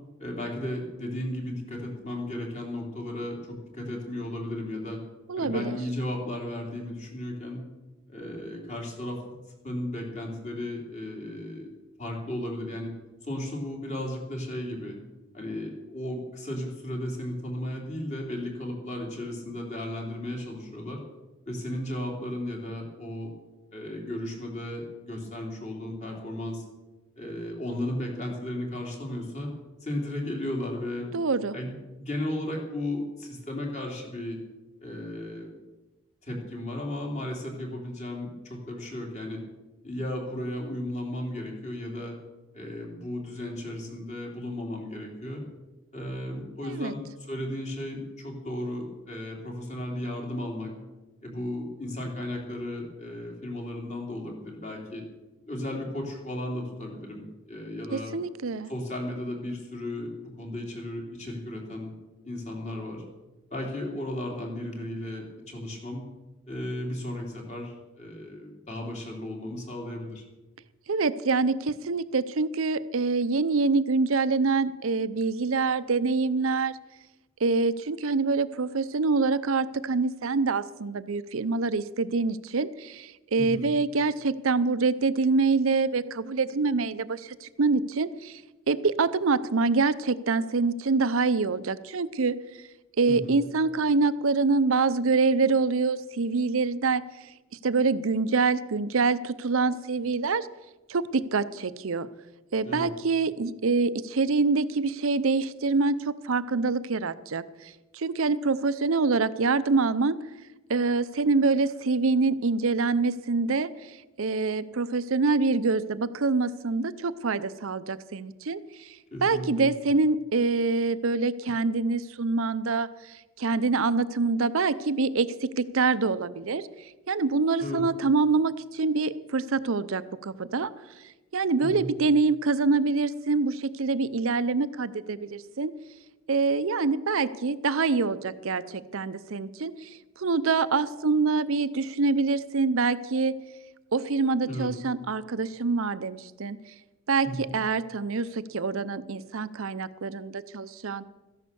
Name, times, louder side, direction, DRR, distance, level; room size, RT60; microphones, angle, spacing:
voice 1, 0.2-5.0 5.3-7.6 8.1-9.4 9.6-11.7 12.0-12.9 13.2-15.0 15.3-21.0 21.5-23.3 23.7-26.6 27.1-29.5 29.8-31.1 31.5-34.4 34.8-35.5 36.2-39.4 39.8-42.1 42.5-45.4 45.9-50.7 51.2-55.0 55.5-58.2 58.7-61.9 62.2-63.0 63.5-66.0 66.5-70.2 83.4-83.7 93.0-93.4 102.6-102.9 119.1-119.7 127.6-127.8 131.6-131.9 144.4-144.7 147.2-147.5, left 1 dB, 30° left, 0 dB, 3.3 m, -35 dB
voice 2, 5.3-5.8 31.1-31.5 46.6-46.9 57.9-58.7 70.9-76.7 77.4-88.4 88.7-92.4 93.0-97.0 97.6-100.5 100.9-102.1 102.5-110.2 110.7-126.6 127.1-130.7 131.3-135.7 136.3-139.9 140.2-143.4 143.9-146.6 147.1-151.0, right 4 dB, 70° right, 15 dB, 0.6 m, -25 dB
14.0 x 11.0 x 7.0 m, 1.1 s
head